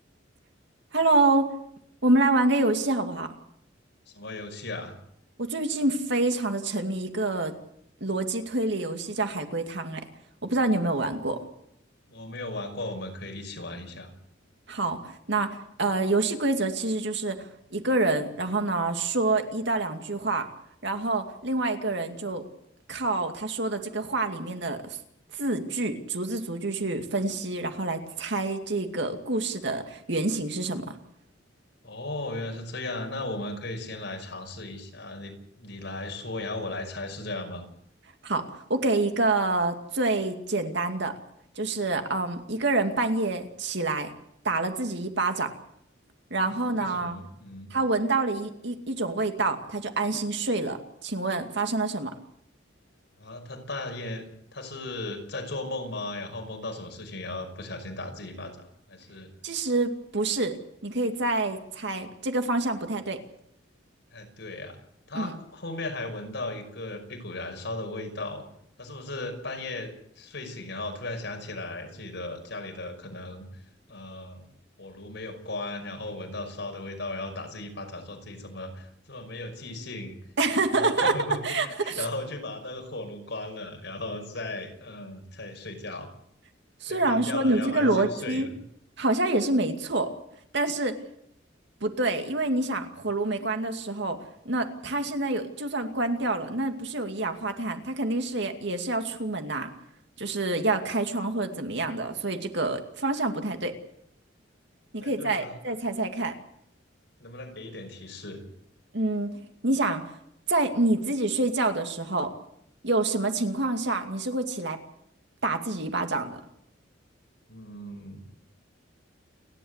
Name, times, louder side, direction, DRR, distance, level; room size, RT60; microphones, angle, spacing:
voice 1, 0.9-1.5 2.0-3.3 5.4-7.5 8.0-10.0 10.4-11.4 14.7-17.5 17.7-20.5 20.8-22.4 22.9-24.8 25.3-30.9 38.2-41.2 41.6-44.1 44.4-45.5 46.3-47.2 47.7-52.1 59.4-60.6 60.8-63.2 65.1-65.3 80.4-81.2 81.4-82.0 86.8-88.5 89.0-90.1 90.5-90.9 91.8-94.2 94.5-99.7 100.2-103.7 104.9-106.3 108.9-109.4 109.6-110.0 110.5-112.3 112.8-114.8 115.4-116.4, right 2 dB, 65° right, 6 dB, 2.4 m, -27 dB
voice 2, 4.1-5.0 12.1-14.1 31.8-37.6 46.8-47.7 53.2-59.3 64.1-64.8 65.1-68.4 68.8-69.9 70.2-73.5 73.9-74.5 74.8-80.2 80.7-86.1 86.9-88.5 105.0-105.5 107.2-108.4 117.5-118.2, left 2 dB, 65° left, 4 dB, 5.8 m, -36 dB
29.5 x 12.0 x 8.2 m, 0.72 s
head